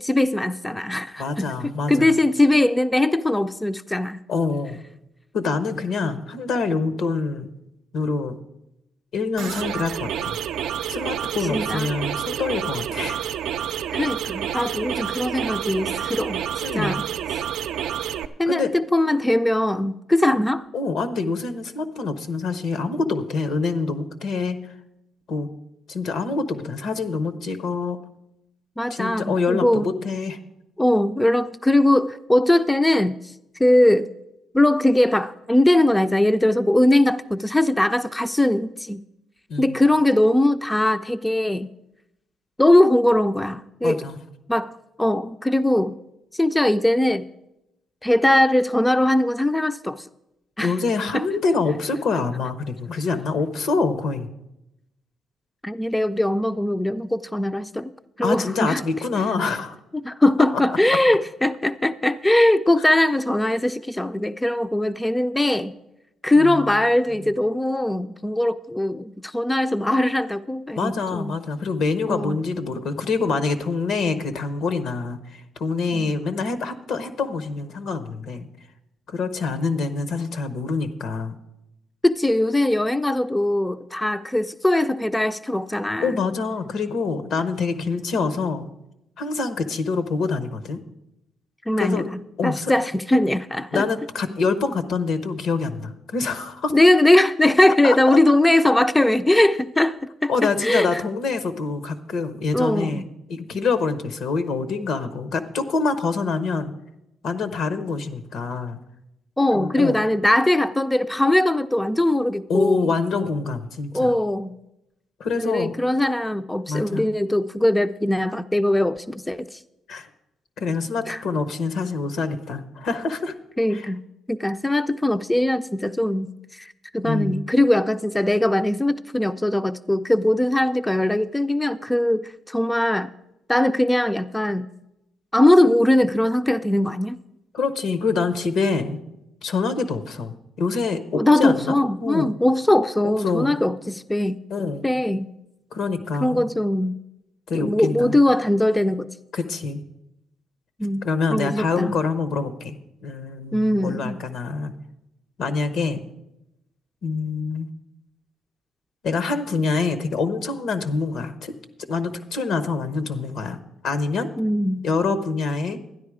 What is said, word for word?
집에 있으면 안 쓰잖아. 맞아, 그 맞아. 대신 집에 있는데 핸드폰 없으면 죽잖아. 어. 그 나는 그냥 한 달 용돈으로 일 년 살기를 할 것 같아. 스마트폰 진짜. 없으면 숨 떨릴 것 같아. 그러니까 나도 요즘 그런 생각이 들어. 진짜 음. 근데, 핸드폰만 되면 그렇지 않아? 어, 아, 근데 요새는 스마트폰 없으면 사실 아무것도 못해. 은행도 못해. 뭐, 진짜 아무것도 못해. 사진도 못 찍어. 진짜, 맞아. 어, 연락도 그리고 못해. 어, 연락, 그리고 어쩔 때는 그, 물론 그게 막 안 되는 건 아니잖아. 예를 들어서 뭐 은행 같은 것도 사실 나가서 갈 수는 있지. 근데 응, 그런 게 너무 다 되게 너무 번거로운 거야. 그 맞아. 막, 어, 그리고 심지어 이제는 배달을 전화로 하는 건 상상할 수도 없어. 요새 하는 데가 없을 거야, 아마. 그리고, 그지 않나? 없어, 거의. 아니, 내가 우리 엄마 보면 우리 엄마 꼭 전화로 하시더라고. 아, 그러고 진짜 아직 있구나. 꼭 짜장면 전화해서 시키셔. 근데 그런 거 보면 되는데, 그런 음, 말도 이제 너무 번거롭고, 전화해서 말을 한다고? 이런 맞아, 좀, 맞아. 그리고 메뉴가 어, 뭔지도 모르고. 그리고 만약에 동네에 그 단골이나 동네에 음, 맨날 했, 했던, 했던 곳이면 상관없는데, 그렇지 않은 데는 사실 잘 모르니까. 그치. 요새 여행 가서도 다 그 숙소에서 배달시켜 어, 먹잖아. 맞아. 그리고 나는 되게 길치여서 항상 그 지도로 보고 다니거든. 장난 아니야, 그래서, 나. 나 어, 스- 진짜 장난 아니야. 나는 열 번 갔던데도 기억이 안 나. 그래서, 내가, 내가, 내가 그래. 나 우리 동네에서 막 헤매. 어, 나 진짜 나 동네에서도 가끔 어, 예전에 이 길 잃어버린 적 있어요. 여기가 어딘가 하고. 그러니까 조금만 벗어나면 완전 다른 곳이니까. 어. 그, 그리고 어, 나는 낮에 갔던 데를 밤에 가면 또 완전 오, 모르겠고. 완전 공감, 진짜. 어. 그래, 그래서, 그런 사람 없이, 맞아. 우리는 또 구글 맵이나 막 네이버 맵 없이 못 살지. 그래서 스마트폰 없이는 사실 못 살겠다. 그러니까. 그러니까 스마트폰 없이 일 년 진짜 좀 불가능해. 음, 그리고 약간 진짜 내가 만약에 스마트폰이 없어져가지고 그 모든 사람들과 연락이 끊기면 그 정말 나는 그냥 약간 아무도 모르는 그런 상태가 되는 거 아니야? 그렇지. 그리고 난 집에 전화기도 없어. 요새 어, 없지 나도 않나? 없어. 응, 어, 없어, 없어. 없어. 전화기 없지, 집에. 어, 그래. 그런 그러니까 거 좀, 되게 모, 웃긴다. 모두와 단절되는 거지. 그치. 음, 그러면 좀 내가 다음 무섭다. 거를 한번 물어볼게. 음, 뭘로 음, 할까나. 만약에, 음, 내가 한 분야에 되게 엄청난 전문가야. 특, 완전 특출나서 완전 전문가야. 아니면 음, 여러 분야에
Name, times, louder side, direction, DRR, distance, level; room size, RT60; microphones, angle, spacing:
voice 1, 0.0-4.2 11.5-11.9 13.9-16.4 16.7-17.1 18.4-20.7 28.8-29.9 30.8-33.3 33.6-34.1 34.5-39.0 39.6-41.7 42.6-44.0 44.5-44.7 45.0-45.9 46.3-47.3 48.0-50.1 50.6-50.7 51.1-51.2 55.6-57.9 58.2-58.8 60.0-65.7 66.2-71.3 72.1-72.4 75.9-76.1 82.0-86.2 91.7-92.0 92.4-93.8 96.7-101.0 102.5-103.1 109.4-112.8 113.9-114.6 115.4-119.6 121.1-121.2 123.6-124.0 124.3-133.1 133.5-134.7 135.3-137.2 141.1-144.4 144.8-145.3 146.2-147.0 147.5-149.1 150.8-151.1 151.3-152.0 153.5-154.2 164.4-164.8, left 1 dB, 10° left, 10 dB, 0.4 m, -20 dB
voice 2, 1.2-2.1 4.3-4.8 5.3-7.5 7.9-8.4 9.1-10.4 10.9-13.2 14.5-14.6 16.6-17.0 18.5-18.7 20.7-24.7 25.3-25.5 25.9-28.0 28.9-30.4 39.5-39.8 43.8-44.2 50.6-54.3 58.2-59.8 62.8-63.0 66.3-66.7 70.7-78.5 79.1-81.4 86.0-88.7 89.2-90.8 91.8-92.1 92.4-92.7 93.7-96.7 97.8-98.0 100.3-106.7 107.2-108.8 109.5-109.9 112.5-114.2 115.2-115.7 116.7-117.1 119.9-120.1 120.6-123.3 123.7-123.9 127.0-127.4 137.5-139.0 139.4-142.3 143.2-143.5 144.5-144.8 145.7-146.4 147.5-148.2 149.3-149.8 151.0-154.7 155.4-156.0 157.0-157.7 159.0-161.5 161.9-163.6 163.8-164.3 164.8-165.8, left 4 dB, 70° left, 11 dB, 1.0 m, -26 dB
sound 1, 9.4-18.3, right 9 dB, 80° right, 0.5 m, -29 dB
12.5 x 9.9 x 4.9 m, 0.89 s
cardioid pair, 90°, 0 cm